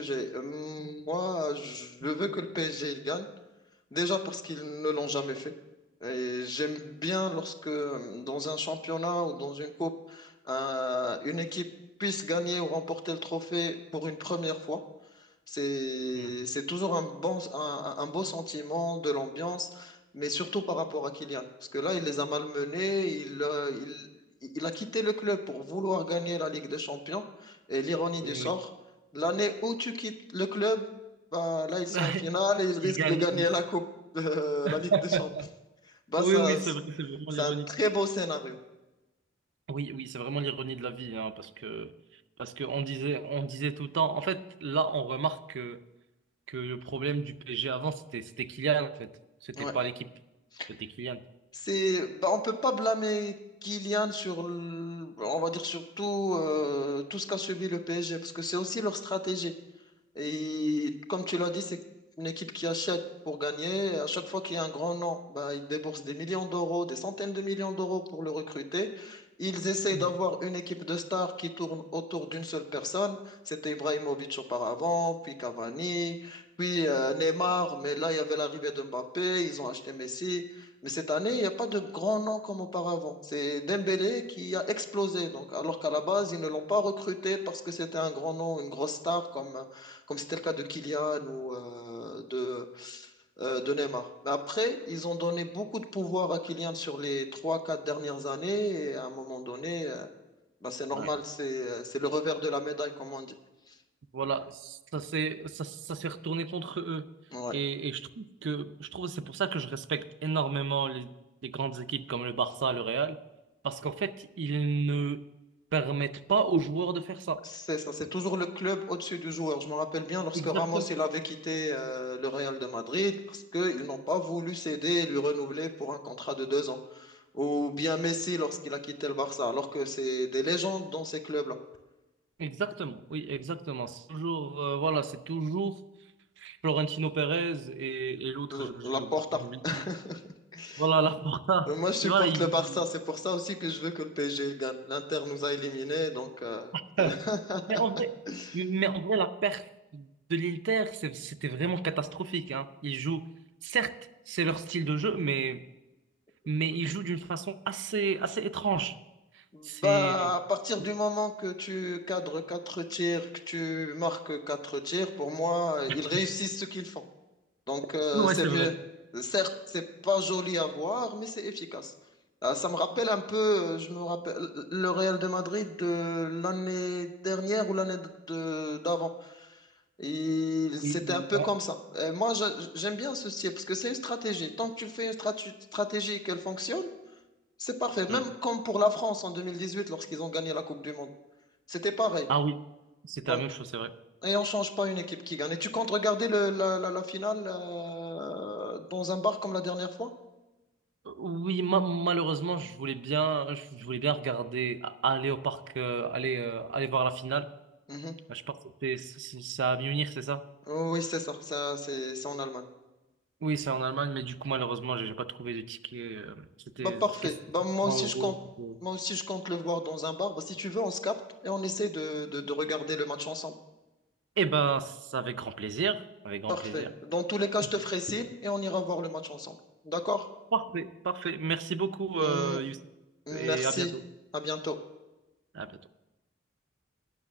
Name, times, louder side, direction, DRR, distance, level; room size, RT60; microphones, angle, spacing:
voice 1, 0.0-3.3 3.9-5.5 6.0-11.7 12.0-14.8 15.5-21.5 21.7-24.1 24.4-28.7 29.1-30.9 31.3-33.8 34.1-35.3 36.1-36.6 37.4-38.6 49.6-49.7 50.5-50.7 51.5-53.3 53.6-59.5 60.2-61.8 62.2-63.0 63.3-93.1 93.4-100.1 100.6-103.3 107.3-107.5 117.4-131.6 138.5-140.8 141.7-146.7 147.0-147.6 148.3-148.5 159.5-167.0 167.7-168.7 169.1-171.9 172.4-179.6 180.0-186.9 187.6-191.1 191.7-192.3 193.2-193.4 194.2-200.1 207.9-208.2 210.7-212.7 216.8-218.3 218.8-221.1 221.4-223.5 226.5-229.6 229.8-230.3 232.2-232.6 233.3-233.9 234.3-234.8, left 1 dB, 20° left, 7 dB, 0.7 m, -31 dB
voice 2, 31.9-32.3 32.8-33.4 34.6-35.5 36.2-37.7 39.7-41.9 42.4-45.8 46.5-49.1 49.4-49.9 50.8-51.2 69.9-70.1 100.9-101.1 104.1-107.0 107.5-111.1 111.4-113.2 113.6-115.2 115.7-117.4 120.3-120.9 132.4-135.8 136.4-139.1 139.4-139.8 140.8-141.7 142.0-142.8 146.7-147.2 147.7-148.1 148.5-149.6 149.9-153.3 153.6-153.9 154.3-155.6 156.5-158.9 159.3-160.3 165.9-166.0 168.1-168.7 180.8-181.5 188.1-188.2 192.3-192.5 193.0-193.9 201.0-207.5 208.3-208.4 208.8-210.4 213.4-216.5 216.8-217.0 217.8-218.8 224.4-226.9 230.5-232.8 233.3-234.0 235.5-235.7, right 5 dB, 75° right, 11 dB, 0.5 m, -31 dB
9.6 x 6.1 x 7.4 m, 1.0 s
head